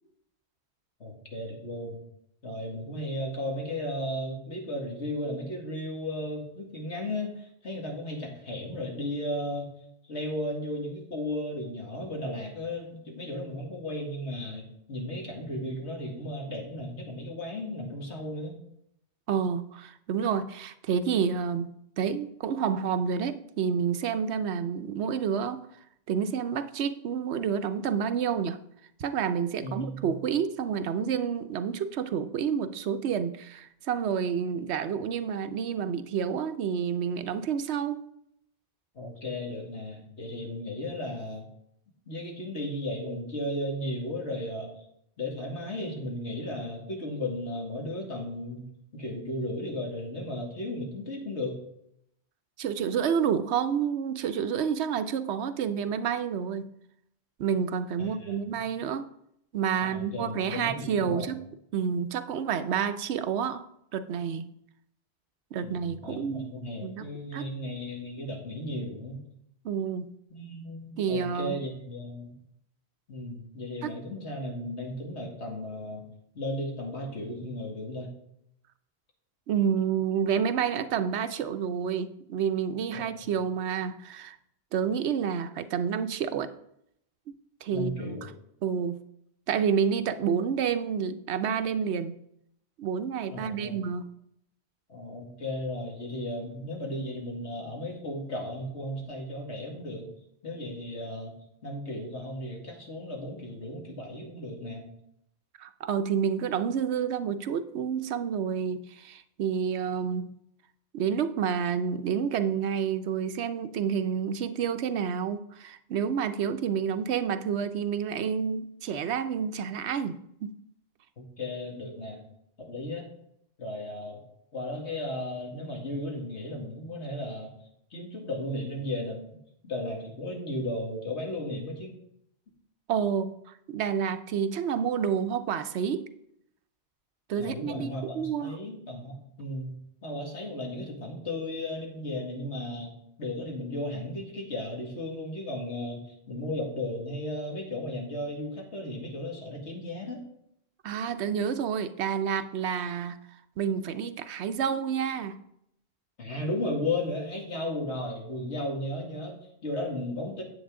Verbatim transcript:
Ok, được luôn. Rồi mình cũng hay ờ, coi mấy cái ờ, clip ờ, review hay là mấy cái reel ờ, nước phim ngắn á, thấy người ta cũng hay chặt hẻm rồi đi ờ, leo ờ, vô những cái khu ờ, đường nhỏ bên Đà Lạt á. Mấy chỗ đó mình không có quen nhưng mà nhìn mấy cái cảnh review trong đó thì cũng ờ, đẹp lắm nè, nhất là mấy cái quán nằm trong sâu nữa. Ờ, đúng rồi. Thế thì ờ, đấy cũng hòm hòm rồi đấy. Thì mình xem xem là mỗi đứa tính xem budget mỗi đứa đóng tầm bao nhiêu nhỉ? Chắc là mình sẽ Ừ. có một thủ quỹ xong rồi đóng riêng đóng trước cho thủ quỹ một số tiền. Xong rồi giả dụ như mà đi mà bị thiếu á, thì mình lại đóng thêm sau. Ok, được nè. Vậy thì mình nghĩ á là với cái chuyến đi như vậy mà mình chơi ờ, nhiều á rồi ờ, để thoải mái thì mình nghĩ là cứ trung bình ờ, mỗi đứa tầm triệu triệu rưỡi đi, rồi rồi nếu mà thiếu thì mình tính tiếp cũng được. Triệu triệu rưỡi có đủ không? Triệu triệu rưỡi thì chắc là chưa có tiền vé máy bay rồi. Mình còn phải mua vé máy À, bay nữa, à mà ok, mua vé vậy hai cũng chiều chắc, còn. ừ, chắc cũng phải ba triệu á. Đợt này đợt Ừ, này ờ cũng đúng rồi, mùa hè nó cũng thấp. ngay ngay ngay cái đợt nghỉ nhiều nữa. Ừ. Ừ, thì ok ờ, vậy thì ờ, ừ, vậy thì chắc bạn tính sao nè, mình đang tính là tầm ờ, lên đi tầm ba triệu thì ngồi được không ta? ừm, vé máy bay đã tầm ba triệu rồi vì mình đi hai chiều mà. Tớ nghĩ là phải tầm năm triệu ấy. Thì Năm triệu. ừ, tại vì mình đi tận bốn đêm, à ba đêm liền, bốn ngày ba đêm mà. Ờ, ờ, ok rồi, vậy thì ờ, nếu mà đi vậy thì mình ờ, ở mấy khu trọ hay khu homestay cho rẻ cũng được. Nếu vậy thì uh, năm triệu, còn không thì cắt xuống là bốn triệu rưỡi, bốn triệu bảy cũng được nè. Ờ thì mình cứ đóng dư dư ra một chút, xong rồi thì ờ, đến lúc mà đến gần ngày rồi xem tình hình chi tiêu thế nào, nếu mà thiếu thì mình đóng thêm, mà thừa thì mình lại trẻ ra mình trả lại. Ok, được nè, hợp lý á. Rồi ờ, qua đó cái ờ, nếu mà dư á thì mình nghĩ là mình cũng có thể là kiếm chút đồ lưu niệm đem về nè. Đà Lạt thì cũng có nhiều đồ chỗ bán lưu niệm á chứ. Ồ, Đà Lạt thì chắc là mua đồ hoa quả sấy. Tớ thấy Ờ đúng ai rồi, đi hoa quả cũng mua. sấy, còn ừ, hoa quả sấy hoặc là những cái thực phẩm tươi ờ, đem về này, nhưng mà được á thì mình vô hẳn cái cái chợ địa phương luôn, chứ còn ờ, mình mua dọc đường hay ờ, mấy chỗ mà dành cho du khách đó thì mấy chỗ đó sợ nó chém giá đó. À tớ nhớ rồi, Đà Lạt là mình phải đi cả hái dâu nha. À đúng rồi, quên nữa, hái dâu, rồi vườn dâu, nhớ nhớ vô đó là mình bón tích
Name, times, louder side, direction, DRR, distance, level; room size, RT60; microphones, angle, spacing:
voice 1, 1.0-2.0 2.4-9.7 10.1-18.6 29.6-30.1 39.0-41.4 42.1-44.7 45.2-48.7 48.9-51.6 58.0-58.6 59.8-61.3 65.6-69.2 70.3-72.3 73.1-76.0 76.3-78.1 82.9-83.4 87.7-88.3 93.3-93.8 94.9-100.1 100.4-101.3 101.6-104.8 121.2-122.2 122.6-123.1 123.6-124.2 124.5-127.5 127.9-129.2 129.6-131.9 137.4-139.7 140.0-142.9 143.2-150.2 156.2-160.4, left 1 dB, 80° left, 0 dB, 2.2 m, -35 dB
voice 2, 19.3-25.7 26.1-28.6 29.0-38.0 52.6-56.7 57.4-59.1 59.5-61.5 61.7-64.5 65.5-67.1 67.3-67.5 69.6-70.1 71.0-71.6 73.8-74.0 79.5-84.4 84.7-86.5 87.6-88.3 88.6-89.0 89.5-92.1 92.8-94.1 105.6-110.4 110.9-120.5 132.9-133.3 133.7-136.1 137.3-138.6 150.8-153.2 153.6-155.4, right 7 dB, 80° right, 10 dB, 0.9 m, -29 dB
9.2 x 7.8 x 3.7 m, 0.75 s
omnidirectional pair, 1.1 m